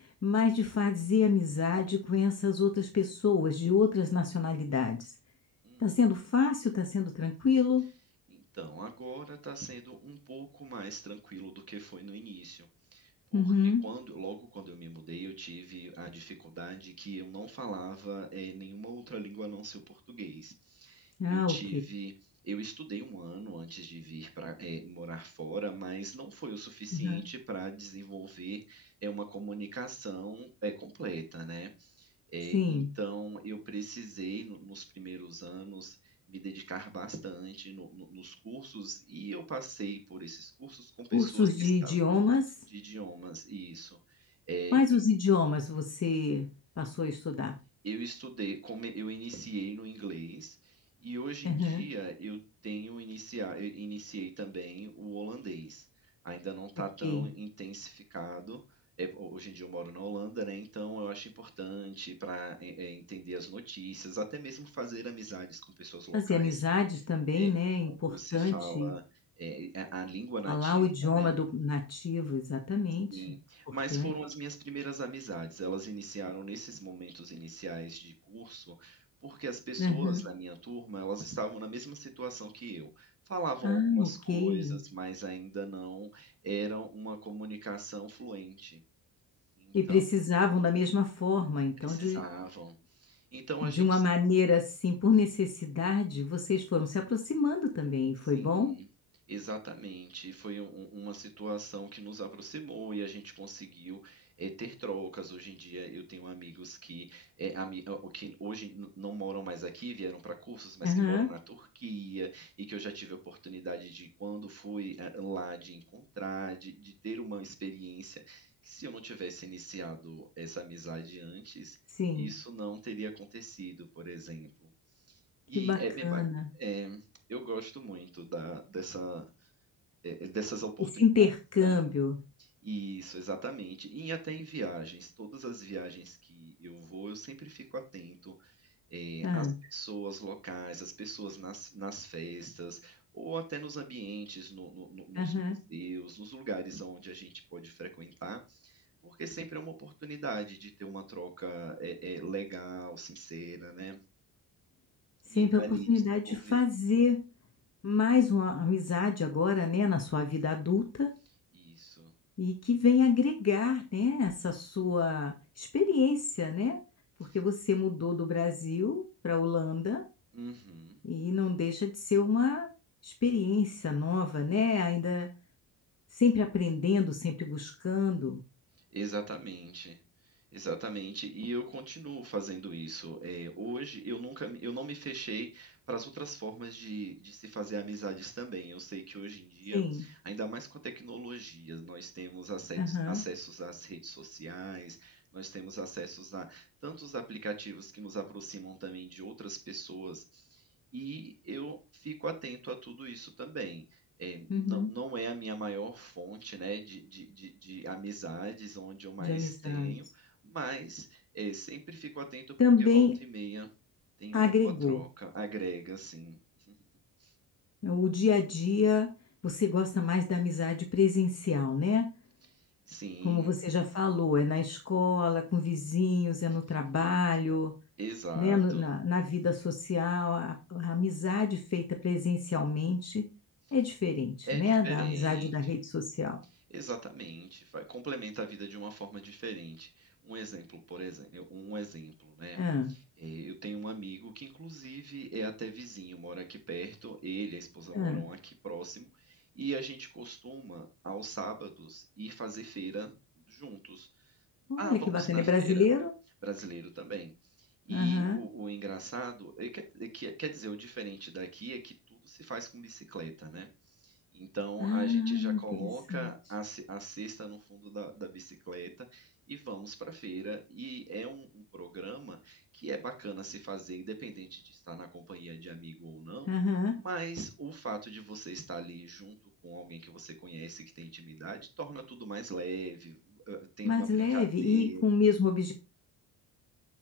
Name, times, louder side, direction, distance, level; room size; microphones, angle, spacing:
voice 1, 0.2-5.1 5.8-7.9 13.3-13.8 21.2-21.8 26.9-27.2 32.5-32.9 41.1-42.5 44.7-46.5 46.8-47.5 51.5-51.8 57.0-57.3 66.1-68.9 70.5-73.2 73.7-74.1 79.8-80.2 83.6-84.8 89.7-92.2 93.6-98.8 110.8-111.3 122.0-122.3 125.6-126.5 131.0-132.2 139.2-139.5 145.2-145.6 155.3-155.6 155.9-157.2 157.8-161.1 162.4-166.8 167.3-170.0 171.0-172.7 173.0-175.3 176.1-178.4 189.7-190.0 192.8-193.2 204.5-204.9 209.2-209.9 212.6-213.2 214.3-215.0 217.8-219.1 219.4-222.1 223.2-227.7 228.4-233.3 233.7-236.4 242.6-242.9 247.9-248.3 254.7-256.1 257.9-258.4 264.8-266.3 276.5-277.0 283.8-285.7, left 5 dB, 35° left, 1.7 m, -28 dB
voice 2, 8.3-22.1 22.4-42.0 42.7-45.0 47.8-55.9 56.2-58.6 59.0-66.6 67.3-67.5 67.9-69.0 69.4-71.3 73.1-88.8 89.6-90.0 91.8-94.0 98.2-98.9 99.3-121.8 122.1-124.7 125.1-125.2 125.5-126.2 126.5-127.0 127.3-129.2 130.0-131.0 131.6-131.8 132.4-154.0 155.3-155.9 156.3-156.6 161.5-162.1 167.2-167.4 170.3-171.0 178.9-180.0 180.2-200.6 200.9-213.7 214.2-216.4 217.2-217.3 222.9-223.6 228.0-228.9 234.5-235.7 236.7-242.6 242.9-253.2 253.5-254.4 254.8-255.9 256.4-257.3 257.6-263.7 264.0-276.5 276.9-279.4 279.6-285.0, right 4 dB, 35° right, 2.6 m, -41 dB
8.7 x 7.0 x 3.3 m
supercardioid pair, 70°, 42 cm